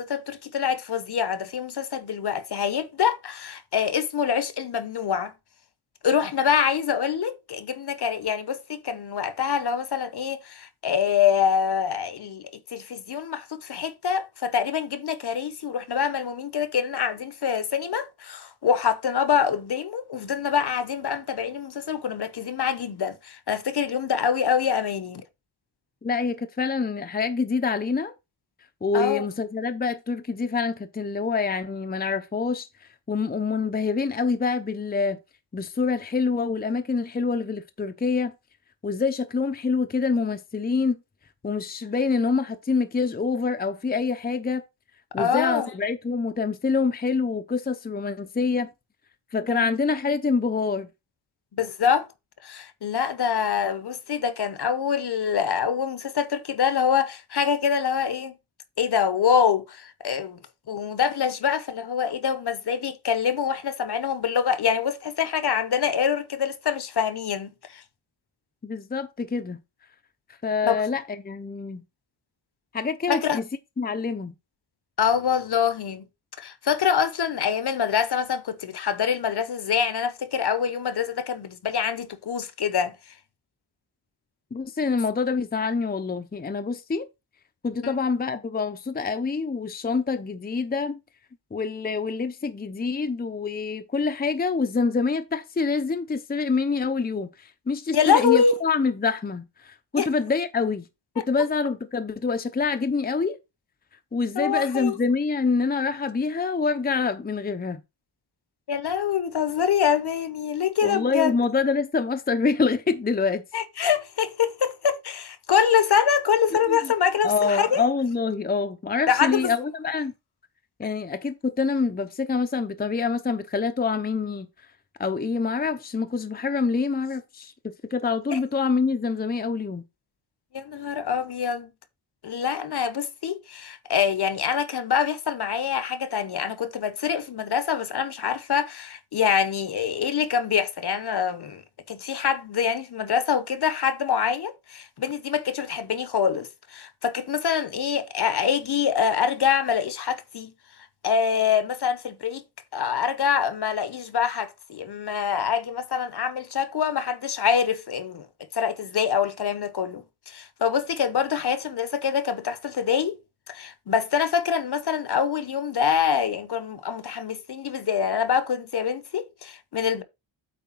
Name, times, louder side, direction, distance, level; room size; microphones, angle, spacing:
voice 1, 0.0-5.3 6.0-25.2 28.9-29.2 45.2-45.7 49.5-49.7 51.5-52.1 52.4-58.4 58.8-60.4 60.7-67.8 70.6-70.8 73.1-73.4 75.0-76.0 76.4-82.9 87.8-88.0 97.9-98.6 99.9-100.1 104.3-105.0 108.7-111.3 113.5-117.8 119.1-119.5 128.3-128.4 130.5-131.7 132.2-141.6 141.9-150.5 151.0-152.4 152.7-158.3 158.5-163.2 163.5-170.0, left 7 dB, 55° left, 1.0 m, -25 dB
voice 2, 26.0-28.1 28.8-32.7 33.1-35.2 35.5-38.3 38.8-41.0 41.4-44.6 45.1-48.7 49.3-50.9 68.6-69.6 70.4-71.8 72.7-73.4 73.8-74.3 84.5-87.1 87.6-91.0 91.5-100.8 101.2-103.4 104.1-107.8 110.8-113.4 116.7-116.9 117.2-120.1 120.8-124.5 125.0-127.5 127.9-129.8, left 4 dB, 20° left, 0.7 m, -26 dB
8.5 x 3.5 x 5.6 m
wide cardioid pair, 110°, 46 cm